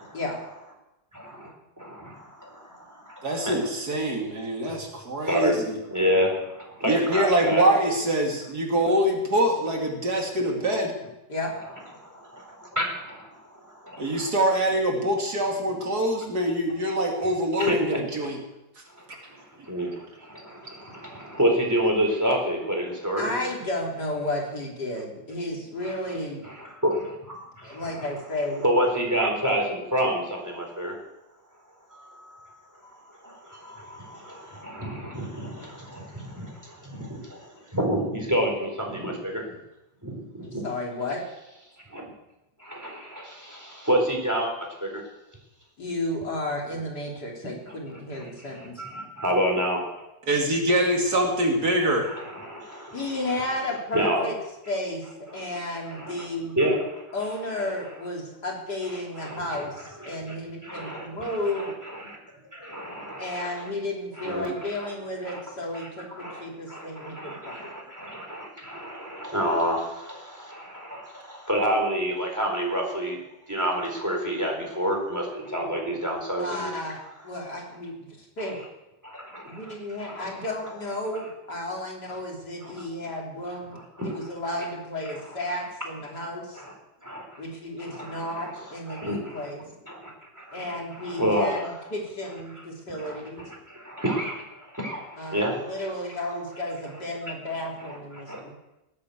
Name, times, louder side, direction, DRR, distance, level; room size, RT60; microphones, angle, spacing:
voice 1, 1.1-3.6 4.1-4.3 5.2-5.6 5.9-7.9 12.0-14.3 17.6-17.8 18.9-19.0 19.7-23.5 25.8-26.2 26.4-28.1 28.6-31.0 31.9-32.5 33.2-39.4 40.0-40.6 41.9-42.0 42.6-44.5 44.8-45.0 47.6-47.7 48.1-49.9 52.0-53.0 53.9-54.3 55.3-55.6 55.9-56.3 56.5-57.0 59.1-59.7 60.0-60.3 60.6-62.2 62.5-63.7 64.2-64.9 65.3-65.4 65.7-66.4 66.7-73.2 73.5-76.7 78.4-78.5 79.0-80.5 82.6-82.9 83.7-84.2 85.1-85.2 86.1-86.3 86.5-86.7 87.0-87.4 87.8-89.5 89.9-91.7 92.9-95.7 97.8-98.5, equal, 10° right, 0 dB, 4.0 m, -29 dB
voice 2, 3.2-5.8 6.9-10.9 14.0-18.4 50.3-52.1, right 1 dB, 55° right, 1 dB, 2.9 m, -24 dB
voice 3, 23.2-26.4 27.6-28.6 40.4-41.2 45.8-48.8 52.9-54.3 54.7-55.0 55.3-56.6 57.1-61.7 63.2-67.7 76.4-78.6 79.5-86.6 87.4-89.6 90.5-93.4 95.2-98.5, left 1 dB, 60° left, -1 dB, 3.9 m, -33 dB
19.0 x 8.6 x 8.3 m, 0.95 s
omnidirectional pair, 2.0 m